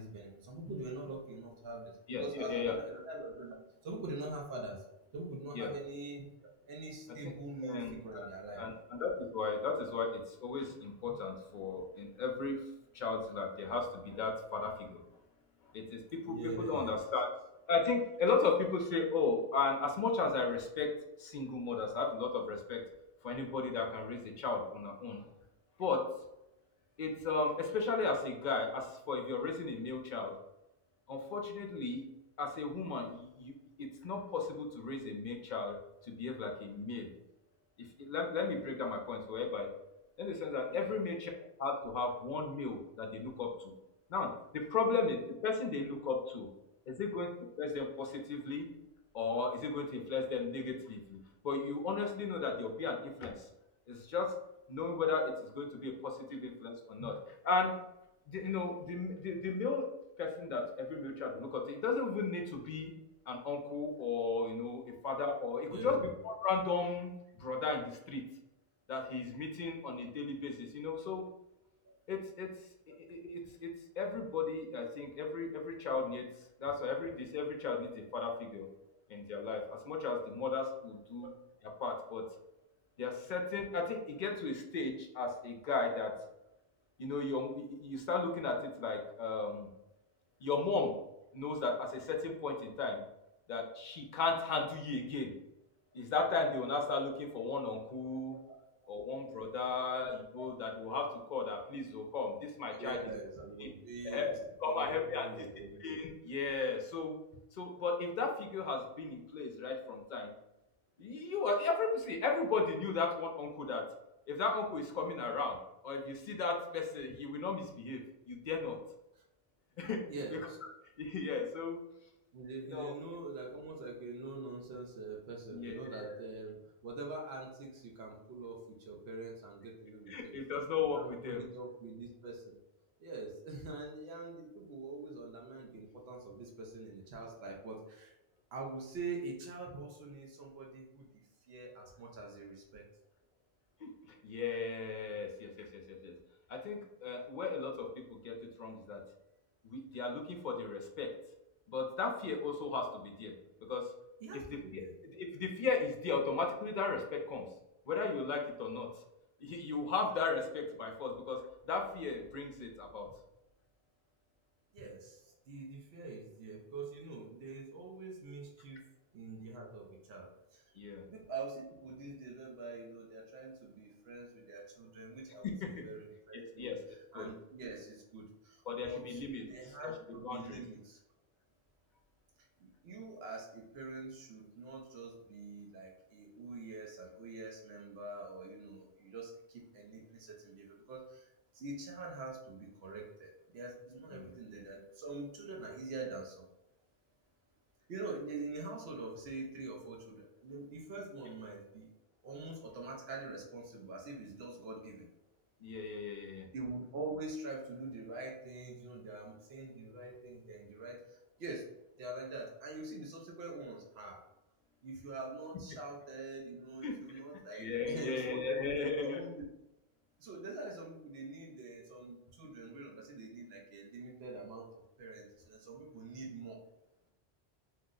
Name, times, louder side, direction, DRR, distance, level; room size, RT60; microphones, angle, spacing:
voice 1, 0.0-3.6 3.8-4.8 5.1-8.7 11.1-11.2 16.2-17.0 40.7-41.0 57.0-57.1 65.7-66.1 71.8-71.9 98.5-98.6 98.8-99.0 99.7-100.0 100.4-100.5 102.8-104.3 104.6-105.9 120.1-120.6 122.3-130.4 130.9-132.6 133.0-138.2 138.5-141.2 141.5-142.8 154.2-154.9 164.7-168.9 169.1-170.6 171.1-181.0 182.6-196.5 197.9-201.9 202.2-205.1 206.5-211.6 212.0-214.2 214.8-219.5 220.2-224.7 225.0-226.6, right 3 dB, 80° right, 0 dB, 0.9 m, -45 dB
voice 2, 2.1-2.8 5.5-5.7 7.2-7.3 7.6-8.3 8.6-12.6 12.9-15.0 15.7-17.3 17.7-20.9 21.2-22.8 23.2-25.2 25.8-26.0 27.0-30.3 31.1-32.0 32.4-35.8 36.0-37.1 37.8-39.7 40.2-41.3 41.6-43.7 44.1-46.5 46.9-47.3 47.6-48.7 49.1-53.4 53.9-54.3 54.7-57.1 57.4-57.8 58.3-59.9 60.2-62.9 63.3-66.0 66.2-68.2 68.9-71.2 72.1-72.5 73.1-73.7 74.0-76.3 76.6-78.7 79.1-81.3 81.8-82.2 83.0-86.1 87.0-89.7 90.4-90.9 91.3-93.0 93.5-95.3 95.9-98.4 98.9-103.0 103.6-103.7 104.0-104.3 104.6-105.3 105.8-107.1 107.5-110.3 111.0-113.8 114.3-115.6 115.8-118.8 119.8-120.0 120.3-120.4 121.0-121.8 122.7-122.9 125.5-126.1 130.1-131.4 143.8-146.1 146.5-149.0 149.6-151.1 151.7-153.3 153.6-153.8 154.5-154.8 155.1-157.5 157.9-158.9 159.4-161.4 161.7-163.1 170.8-171.0 175.4-175.8 176.3-177.3 178.7-179.4 179.8-179.9 180.2-180.6 194.1-194.3 205.6-206.5 216.8-216.9 217.5-219.2, left 4 dB, 55° left, 2 dB, 0.6 m, -36 dB
2.8 x 2.0 x 3.6 m, 0.86 s
omnidirectional pair, 1.1 m